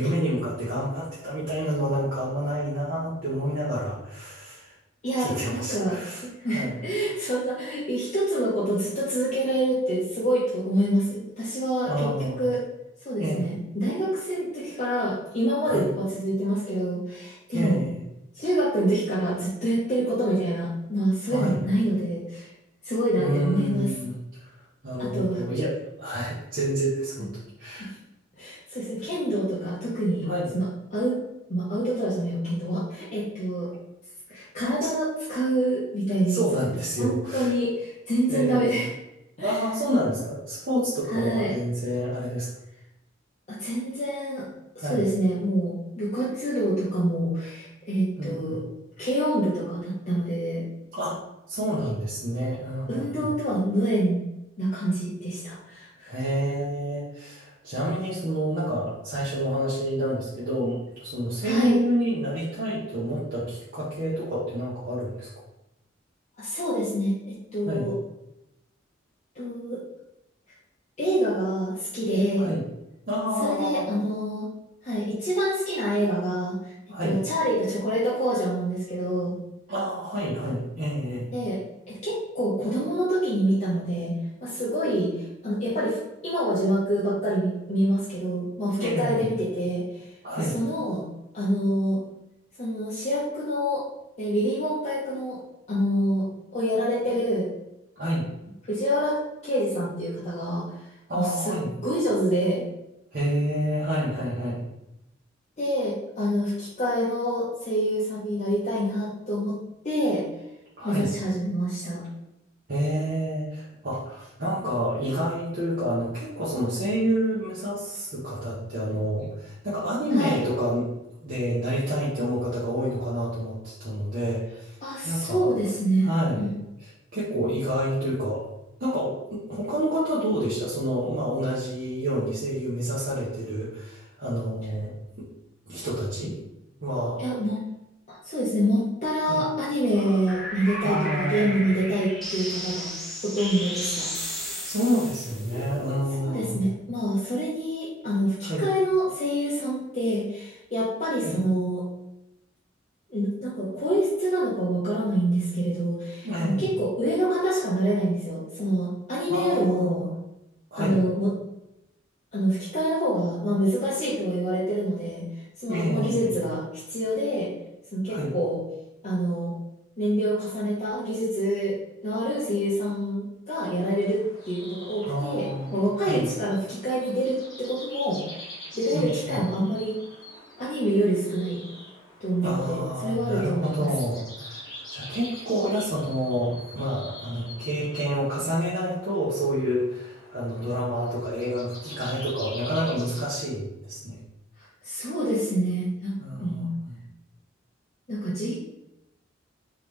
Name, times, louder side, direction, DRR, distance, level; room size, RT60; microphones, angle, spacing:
voice 1, 0.0-4.7 5.2-6.8 11.8-12.4 13.2-13.4 15.6-15.9 17.5-18.0 21.3-21.6 23.2-24.1 24.8-27.3 27.6-27.9 30.2-30.5 34.8-34.9 36.3-37.5 38.3-38.8 39.4-42.5 44.8-45.0 48.2-48.6 51.0-51.2 51.5-53.3 56.1-65.3 67.6-67.9 72.4-72.6 73.1-73.9 76.9-77.2 79.7-81.3 88.8-89.3 90.2-90.5 98.0-98.2 101.1-101.7 103.1-104.6 110.8-111.1 112.7-120.9 121.2-124.7 125.0-125.5 126.0-126.5 126.8-128.4 128.8-134.9 135.2-135.3 135.7-136.4 136.8-137.2 139.2-139.4 140.8-141.5 144.7-146.7 148.4-148.6 151.2-151.4 156.2-156.7 159.3-160.1 160.7-161.0 165.7-166.3 168.1-168.3 175.1-176.3 178.9-179.3 182.4-194.2 196.2-197.0, equal, 50° right, -9 dB, 1.1 m, -28 dB
voice 2, 5.0-12.6 13.0-17.8 18.3-22.5 22.8-23.9 25.0-25.4 27.8-27.9 28.4-30.3 30.5-31.2 31.5-33.7 34.3-36.7 37.0-38.9 39.4-39.5 41.1-41.5 43.5-44.5 44.7-48.6 49.0-50.7 51.7-51.9 52.9-54.2 54.6-56.2 61.4-61.8 66.4-67.9 69.3-69.8 71.0-72.5 73.4-74.5 74.8-76.7 77.0-79.3 81.3-81.6 81.9-84.1 84.4-86.0 86.2-90.1 90.3-91.0 91.3-92.0 92.6-93.8 94.2-95.4 95.7-96.3 96.5-97.5 98.7-100.6 101.2-101.5 101.8-102.6 105.6-109.5 109.8-110.3 110.8-112.0 120.1-120.4 124.8-126.1 126.3-126.6 137.2-137.6 138.2-144.1 146.2-151.8 153.1-160.0 160.8-161.3 162.3-165.2 165.6-166.6 166.9-167.5 167.9-168.6 169.0-169.5 170.0-171.8 172.0-178.2 178.7-180.0 180.6-181.6 182.2-183.9 194.8-196.6 198.1-198.5, right 1 dB, 40° left, -8 dB, 1.0 m, -26 dB
sound 1, 139.9-146.4, equal, ahead, 0.8 m, -34 dB
sound 2, 173.8-193.2, left 1 dB, 20° left, 1.4 m, -45 dB
3.8 x 3.3 x 3.5 m, 0.87 s
head